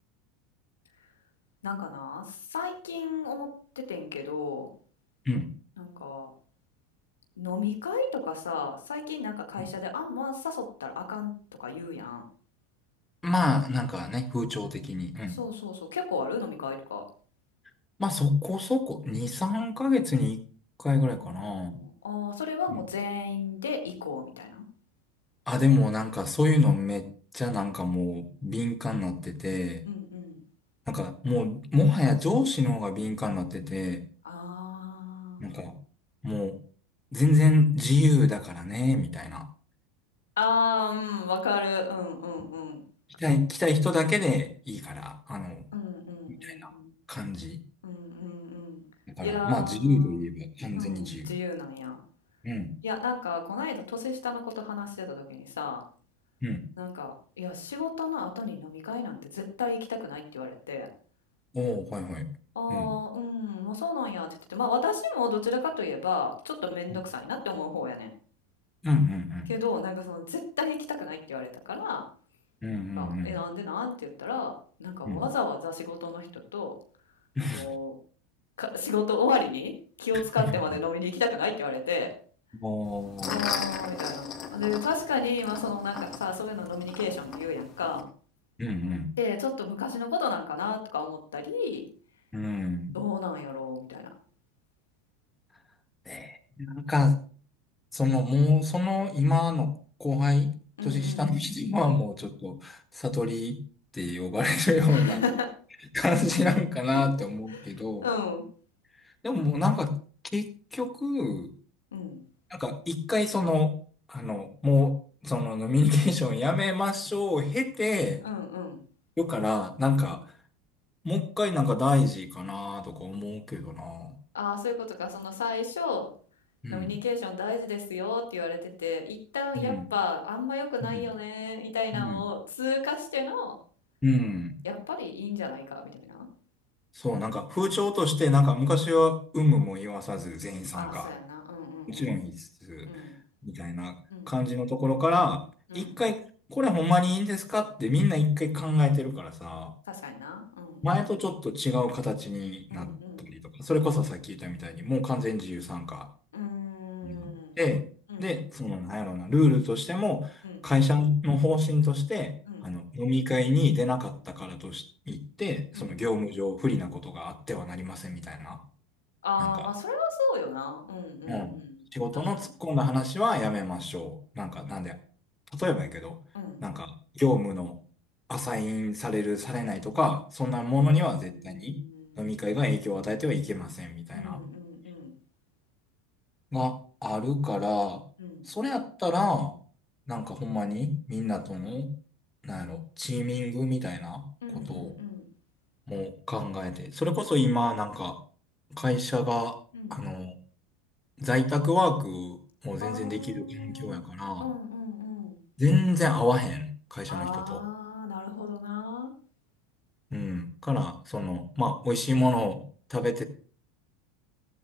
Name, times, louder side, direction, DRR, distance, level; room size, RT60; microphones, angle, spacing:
voice 1, 1.6-3.5 3.8-4.7 5.8-6.3 7.4-11.3 11.6-12.2 15.3-17.0 21.2-24.7 29.8-30.4 34.2-35.7 40.4-42.8 45.7-46.9 47.8-48.8 49.2-50.2 50.7-52.0 52.8-55.8 56.8-60.9 62.6-68.1 69.5-72.0 72.8-74.5 74.8-76.7 77.5-77.9 78.6-82.1 83.3-88.1 89.2-91.8 92.9-94.1 100.8-101.3 101.8-101.9 104.9-105.5 106.9-107.0 107.5-107.7 108.0-108.4 111.9-112.2 118.2-118.8 120.0-120.1 124.3-126.1 126.7-133.5 134.6-136.3 140.7-142.1 142.9-143.2 144.1-144.5 145.7-145.9 149.9-151.0 152.7-153.3 156.3-157.6 158.1-158.3 160.4-160.7 162.5-162.7 165.7-166.0 169.2-171.8 172.1-172.5 176.3-176.6 180.8-182.3 184.1-185.1 188.2-188.5 194.4-195.3 199.7-200.0 202.8-204.1 204.4-205.4 207.1-209.1, left 5 dB, 75° left, 5 dB, 1.8 m, -32 dB
voice 2, 13.2-15.4 18.0-20.4 20.8-21.8 25.5-27.1 27.3-29.8 30.9-34.0 35.4-35.8 36.2-36.6 37.1-39.5 43.2-45.7 46.4-46.7 47.1-47.6 49.1-51.3 52.4-52.7 56.4-56.6 61.5-62.3 62.7-62.9 68.8-69.5 72.6-73.3 75.0-75.2 77.3-77.7 82.5-83.4 88.6-89.1 92.3-93.0 96.1-97.2 97.9-99.7 100.0-100.5 100.8-103.6 103.9-105.2 105.9-108.0 109.2-109.9 110.3-111.5 112.5-113.7 114.1-115.0 115.2-118.2 119.2-120.2 121.0-124.1 126.6-126.9 129.6-129.8 130.8-131.0 131.9-132.2 134.0-134.6 136.9-141.1 141.9-142.9 143.4-143.9 144.3-145.4 145.7-146.2 146.5-149.7 150.8-152.9 153.2-156.1 157.0-157.8 158.2-162.3 162.6-168.6 169.4-169.5 171.3-171.6 171.9-175.0 175.5-176.2 176.6-177.8 178.3-181.8 182.2-184.4 186.5-188.0 188.4-189.5 190.1-191.9 192.4-194.9 195.9-198.2 198.7-199.6 199.9-200.3 201.2-202.4 202.6-204.5 205.6-207.6 210.1-212.6 212.9-213.2, left 3 dB, 10° left, 7 dB, 1.7 m, -27 dB
sound 1, 82.8-88.0, left 7 dB, 40° left, 2.8 m, -37 dB
16.0 x 15.0 x 2.3 m, 0.42 s
figure-of-eight pair, 80°, 0 cm